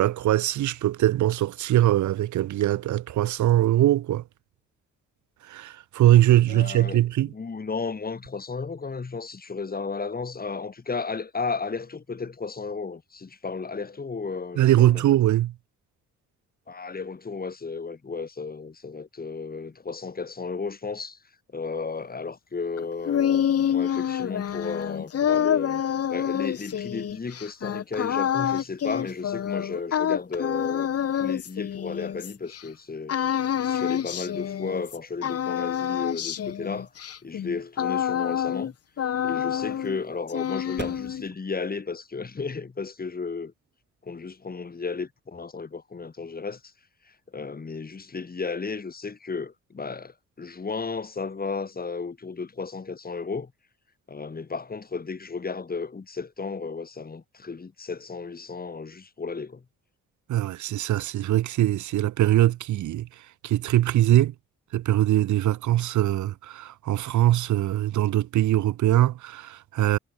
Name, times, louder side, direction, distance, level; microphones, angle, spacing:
voice 1, 0.0-4.2 5.5-7.3 14.6-15.5 60.3-63.1 63.4-64.3 64.7-70.0, right 13 dB, 75° right, 1.4 m, -22 dB
voice 2, 6.5-7.0 7.3-15.0 16.7-21.2 21.5-25.8 26.1-30.9 31.2-33.2 33.6-36.9 37.2-38.7 39.2-43.5 44.0-46.6 47.3-53.5 54.1-59.6, left 4 dB, 30° left, 4.2 m, -34 dB
sound 1, 22.8-32.6 33.1-35.0 35.2-38.7 39.0-40.0 40.3-41.3, left 9 dB, 50° left, 1.5 m, -27 dB
sound 2, 38.6-45.4, right 5 dB, 35° right, 3.7 m, -48 dB
cardioid pair, 90°, 30 cm